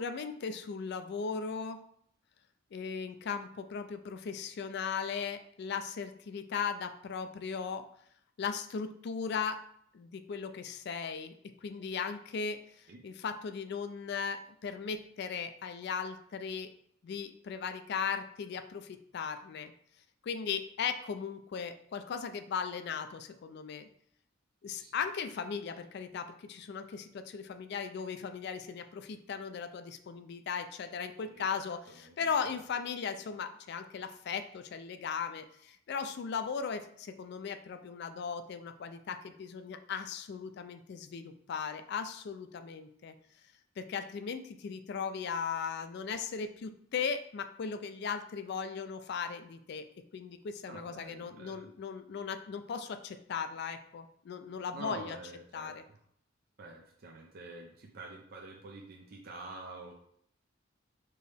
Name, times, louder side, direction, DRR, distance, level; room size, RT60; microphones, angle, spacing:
voice 1, 0.0-1.8 2.7-7.9 8.4-9.6 9.9-11.3 11.6-16.7 17.0-19.7 20.2-23.8 24.6-43.1 43.8-49.9 50.1-55.2 55.5-55.8, left 6 dB, 60° left, 9 dB, 0.4 m, -37 dB
voice 2, 50.7-51.7 54.7-55.7 56.6-59.9, right 2 dB, 55° right, 0 dB, 0.6 m, -47 dB
4.5 x 2.9 x 3.3 m, 0.67 s
head